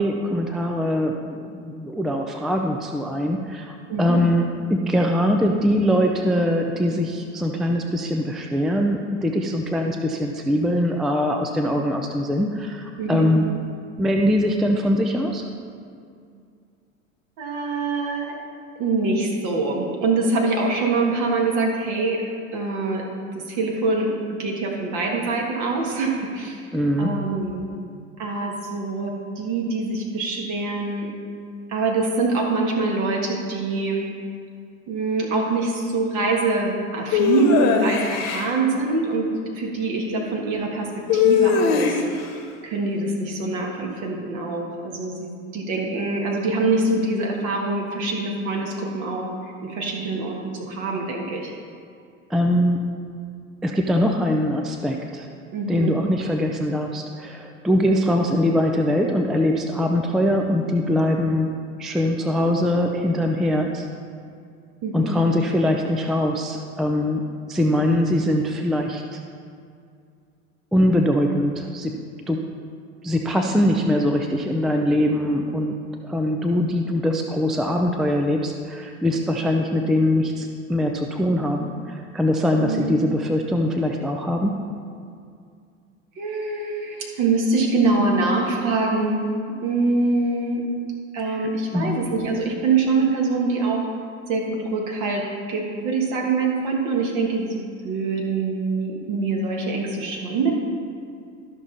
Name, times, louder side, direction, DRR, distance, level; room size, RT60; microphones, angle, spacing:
voice 1, 0.0-13.5 14.0-15.5 26.7-27.3 52.3-53.0 53.6-55.3 55.7-61.5 61.8-63.9 64.9-69.2 70.7-71.9 72.3-72.4 73.0-75.8 76.0-84.6 91.3-91.5 91.7-92.0, left 1 dB, ahead, 3 dB, 0.4 m, -22 dB
voice 2, 13.0-13.3 17.4-18.3 18.8-22.2 22.5-23.0 23.5-26.7 27.0-27.6 28.2-31.1 31.7-34.1 34.9-39.3 39.5-42.3 42.6-49.3 49.6-51.5 55.5-56.0 64.8-65.2 82.6-83.0 86.1-89.2 89.6-90.6 91.1-93.9 94.3-95.2 95.5-100.5, right 3 dB, 50° right, -1 dB, 1.6 m, -24 dB
sound 1, 37.1-38.5 41.1-42.2, left 7 dB, 40° left, 1.2 m, -20 dB
13.0 x 5.9 x 4.0 m, 2.3 s
figure-of-eight pair, 80°, 40 cm